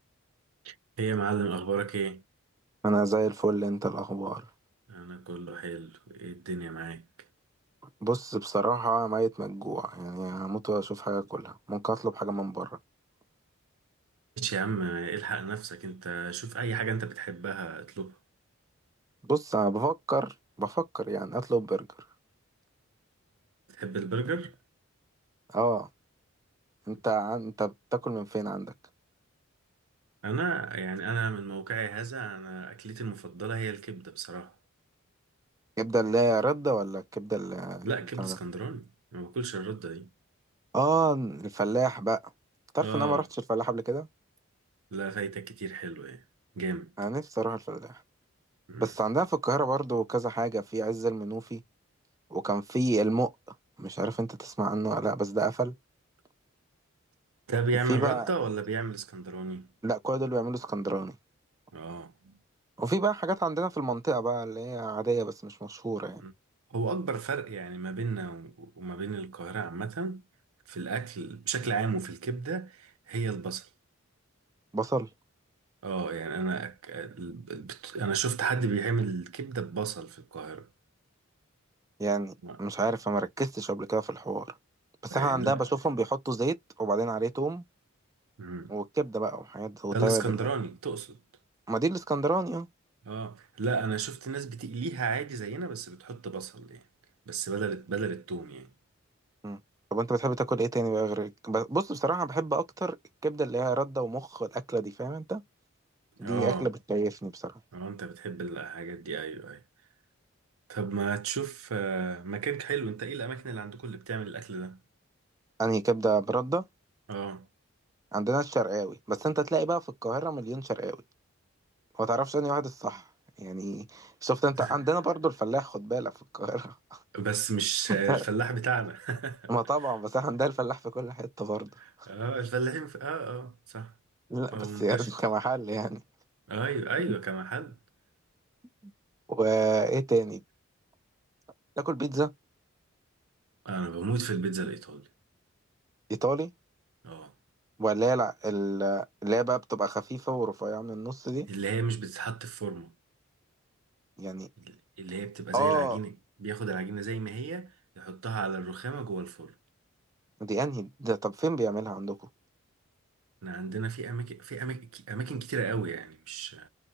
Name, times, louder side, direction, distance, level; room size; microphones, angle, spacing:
voice 1, 0.6-2.2 4.9-7.0 14.4-18.2 23.7-24.6 26.9-27.0 30.2-34.5 37.8-40.1 42.8-43.3 44.9-46.2 46.6-46.9 48.7-48.9 57.5-59.7 61.7-62.3 66.2-66.3 66.7-70.2 70.7-73.7 75.8-80.7 82.4-82.6 85.1-85.7 88.4-88.7 89.9-91.2 93.1-96.8 97.3-98.7 106.2-106.7 107.7-109.6 110.7-114.8 117.1-117.5 124.6-124.8 127.1-129.5 131.8-133.9 134.5-135.1 136.5-137.8 143.6-145.1 147.0-147.3 151.5-152.9 154.6-156.1 156.4-157.7 158.0-159.5 163.4-166.7, right 5 dB, 85° right, 0.6 m, -33 dB
voice 2, 2.8-4.4 8.0-12.8 19.3-21.9 25.5-25.9 26.9-28.7 35.8-37.9 38.2-38.4 40.7-42.2 42.7-43.2 43.5-44.1 47.0-48.0 48.8-51.6 52.3-53.3 53.8-55.7 57.9-58.3 59.8-61.1 62.8-66.2 74.7-75.1 82.0-84.5 85.0-87.6 88.7-90.3 91.7-92.7 99.4-99.6 99.9-103.0 103.2-105.4 106.2-107.5 115.6-116.6 118.1-121.0 121.9-123.0 123.4-127.0 127.9-128.2 129.5-131.7 134.3-136.0 139.3-140.4 141.8-142.3 146.1-146.5 147.8-151.5 154.2-154.5 155.5-156.0 160.4-162.2, right 3 dB, 15° right, 0.3 m, -29 dB
2.5 x 2.2 x 4.0 m
head